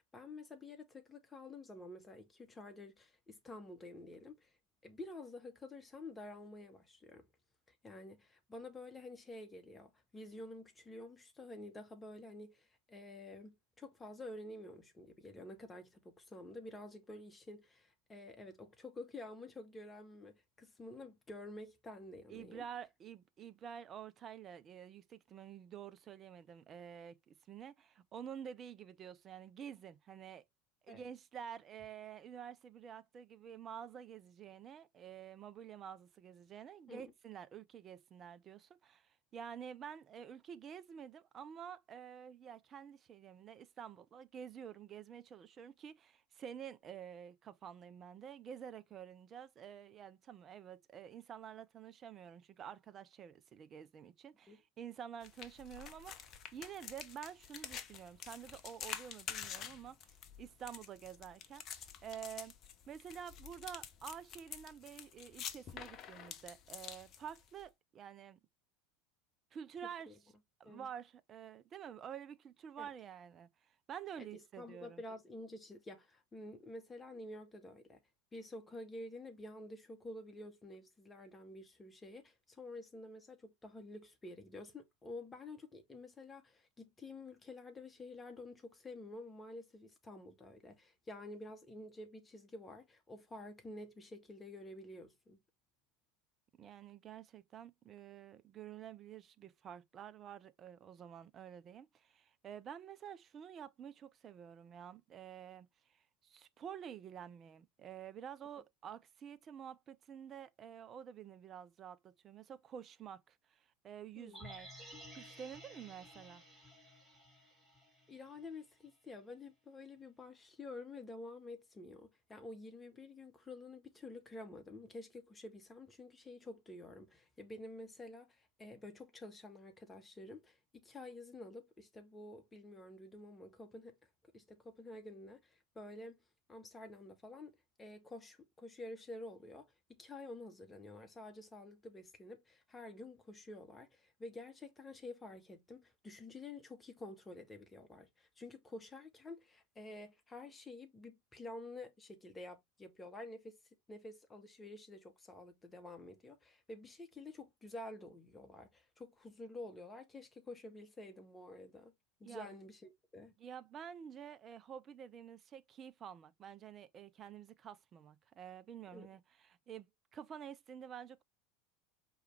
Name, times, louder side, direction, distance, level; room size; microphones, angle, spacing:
voice 1, 0.0-4.5 4.8-7.3 7.7-22.7 30.9-31.0 36.9-37.0 54.5-54.6 70.1-70.2 70.6-70.9 72.8-72.9 74.2-78.0 78.3-95.4 114.2-114.4 118.1-133.9 134.3-136.2 136.5-153.6 153.9-161.9 162.2-163.3 168.9-169.1, left 2 dB, 15° left, 1.1 m, -50 dB
voice 2, 22.3-30.4 30.9-62.5 62.9-68.4 69.5-70.2 70.6-73.5 73.9-75.0 96.6-105.7 106.2-114.7 115.2-116.4 162.2-162.5 163.4-171.2, right 8 dB, 30° right, 0.5 m, -50 dB
sound 1, 55.2-67.6, left 8 dB, 40° left, 0.6 m, -48 dB
sound 2, 114.3-118.5 118.8-118.9, equal, 15° right, 2.0 m, -55 dB
4.6 x 3.1 x 3.1 m
figure-of-eight pair, 75°, 0 cm